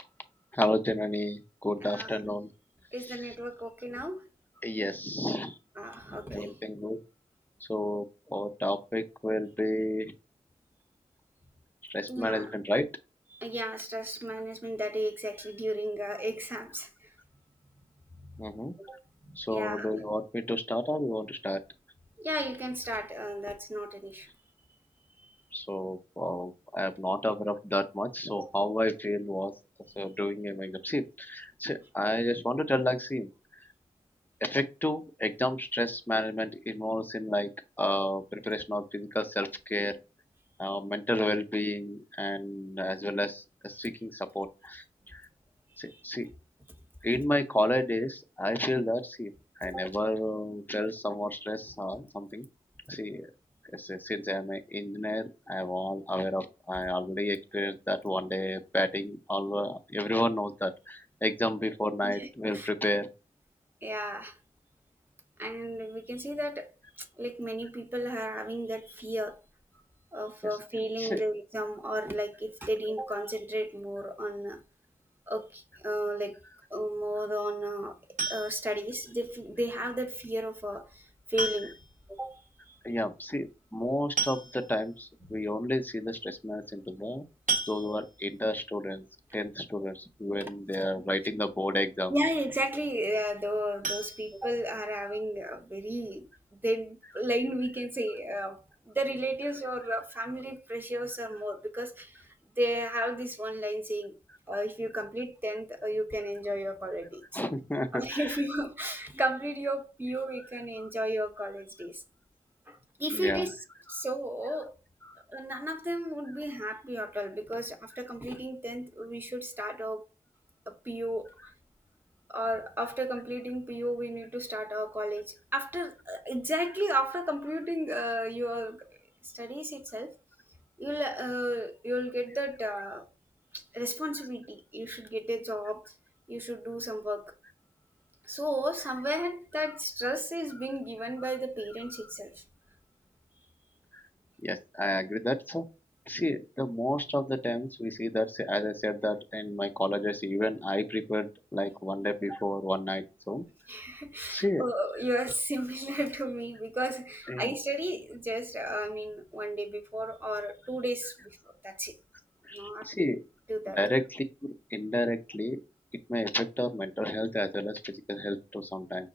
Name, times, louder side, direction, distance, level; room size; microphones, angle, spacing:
voice 1, 0.5-2.5 3.0-3.3 4.6-5.6 6.3-7.0 7.7-10.1 11.8-12.9 18.4-18.7 19.4-21.6 25.5-29.5 30.0-33.3 34.4-37.5 37.8-39.9 40.6-45.2 45.8-46.3 47.0-52.5 52.9-53.3 53.7-63.1 71.0-71.2 82.8-87.2 87.7-89.0 89.3-92.1 107.3-108.4 110.8-110.9 113.1-113.5 113.9-114.0 115.0-115.2 142.0-142.1 143.9-144.0 144.4-145.6 146.1-153.4 154.3-154.6 157.3-157.5 162.4-163.2 163.8-165.6 166.1-169.1, left 1 dB, 15° left, 0.7 m, -31 dB
voice 2, 1.8-2.2 2.9-4.3 5.8-6.6 12.1-12.5 13.3-16.9 18.9-19.0 19.2-19.9 22.2-24.3 25.2-25.3 28.4-28.5 49.7-49.8 62.0-62.3 62.5-62.7 63.8-64.3 65.4-66.7 67.2-69.4 70.1-74.6 75.3-76.4 76.7-78.0 78.3-81.7 82.2-82.4 92.1-98.6 98.9-102.2 102.6-104.1 104.5-107.4 107.9-112.0 112.7-113.6 113.9-114.8 115.3-120.0 120.7-121.3 122.3-128.9 129.2-130.1 130.8-133.1 133.5-135.9 136.3-137.3 138.2-142.4 152.3-152.4 153.7-161.3 161.6-161.9 162.5-162.9 163.5-163.8, equal, 15° right, 1.0 m, -33 dB
sound 1, 78.2-78.8 80.3-80.4 81.4-82.0 82.3-82.4 82.7-82.8 83.8-83.9 84.2-84.9 85.4-85.5 85.9-86.0 87.5-88.3 93.8-95.0 95.4-95.5 95.9-96.0 96.4-96.5, right 3 dB, 65° right, 1.9 m, -33 dB
6.1 x 2.2 x 3.8 m
wide cardioid pair, 60°, 14 cm